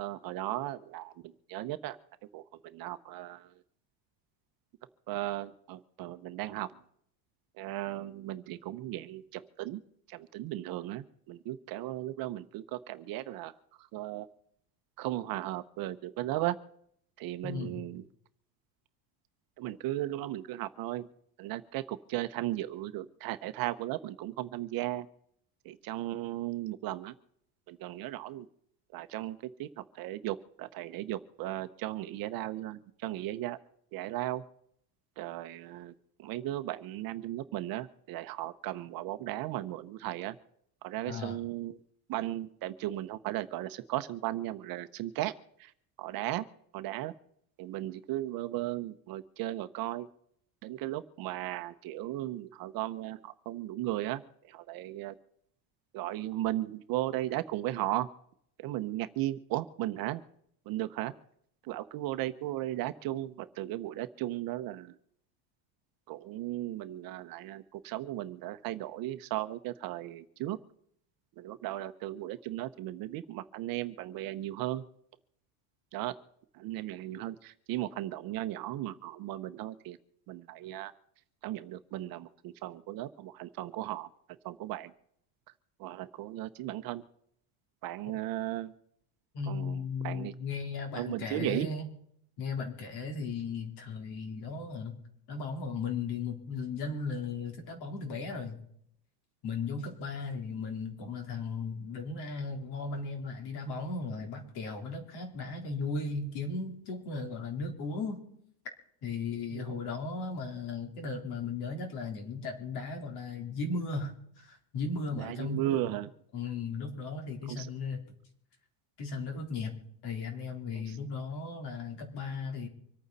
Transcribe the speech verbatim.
Ờ, hồi đó là mình nhớ nhất á, là cái vụ mà mình học ờ, lớp ờ, ờ, ờ, mình đang học. Ờ, mình thì cũng dạng trầm tính trầm tính bình thường á. Mình cứ cả lúc đó mình cứ có cảm giác là ờ, không hòa hợp ờ, được với lớp á. Thì mình Ừ. mình cứ lúc đó mình cứ học thôi. Thành ra cái cuộc chơi tham dự được thể thể thao của lớp mình cũng không tham gia. Thì trong một lần á, mình còn nhớ rõ luôn, là trong cái tiết học thể dục, là thầy thể dục ờ, cho nghỉ giải lao, cho nghỉ giải giải, giải lao. Rồi ờ, mấy đứa bạn nam trong lớp mình á thì lại họ cầm quả bóng đá mà mượn của thầy á, họ ra cái sân À. banh. Tạm trường mình không phải là gọi là sân có sân banh nha, mà là sân cát. Họ đá họ đá thì mình chỉ cứ vơ vơ ngồi chơi ngồi coi. Đến cái lúc mà kiểu họ gom ra họ không đủ người á, thì họ lại ờ, gọi mình vô đây đá cùng với họ. Cái mình ngạc nhiên, ủa mình hả, mình được hả? Tôi bảo cứ vô đây cứ vô đây đá chung. Và từ cái buổi đá chung đó là cũng mình à, lại à, cuộc sống của mình đã thay đổi so với cái thời trước. Mình bắt đầu là từ buổi đá chung đó thì mình mới biết mặt anh em bạn bè nhiều hơn. Đó, anh em bạn bè nhiều hơn. Chỉ một hành động nho nhỏ mà họ mời mình thôi, thì mình lại à, cảm nhận được mình là một thành phần của lớp, và một thành phần của họ, thành phần của bạn, hoặc là của ờ, chính bản thân bạn. ờ, Còn bạn thì Ừm, nghe hơn bạn mình xíu kể nhỉ? nghe bạn kể thì thời đó đá bóng, mà mình thì một người dân là thích đá bóng từ bé rồi. Mình vô cấp ba thì mình cũng là thằng đứng ra gom anh em lại đi đá bóng, rồi bắt kèo với lớp khác đá cho vui, kiếm chút là gọi là nước uống. Thì hồi đó mà cái đợt mà mình nhớ nhất là những trận đá gọi là dưới mưa, dưới mưa mà Đã ở dưới trong. mưa hả? Ừ, lúc đó thì cái Không sợ. sân cái sân nó ướt nhẹp. Thì anh em Không thì sợ. lúc đó là cấp ba thì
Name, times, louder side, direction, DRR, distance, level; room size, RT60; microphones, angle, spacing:
voice 1, 0.0-2.0 2.3-3.5 5.1-6.7 7.6-9.8 10.1-13.5 13.8-14.3 15.0-16.6 17.2-18.0 19.6-21.1 21.4-25.1 25.6-27.1 27.7-28.5 28.9-33.6 33.9-34.4 35.2-35.9 36.2-40.4 40.8-41.8 42.1-45.3 45.6-45.7 46.0-46.4 46.7-47.1 47.6-50.1 50.6-55.2 55.9-58.1 58.6-60.2 60.7-61.1 61.6-65.0 66.1-70.6 71.4-74.8 75.9-76.1 76.5-80.0 80.3-80.9 81.4-84.1 84.4-84.9 85.8-87.0 87.8-88.7 89.5-90.3 91.0-91.7 109.3-109.9 115.1-116.1 117.5-117.7 120.7-121.0, right 15 dB, 45° right, 11 dB, 0.9 m, -36 dB
voice 2, 17.4-17.9 41.1-41.4 89.3-91.9 92.4-95.0 95.3-98.6 99.4-108.2 109.0-115.6 116.3-118.0 119.0-119.7 120.0-122.7, left 4 dB, 55° left, 3 dB, 3.8 m, -36 dB
26.0 x 9.1 x 4.2 m, 0.70 s
cardioid pair, 155°, 47 cm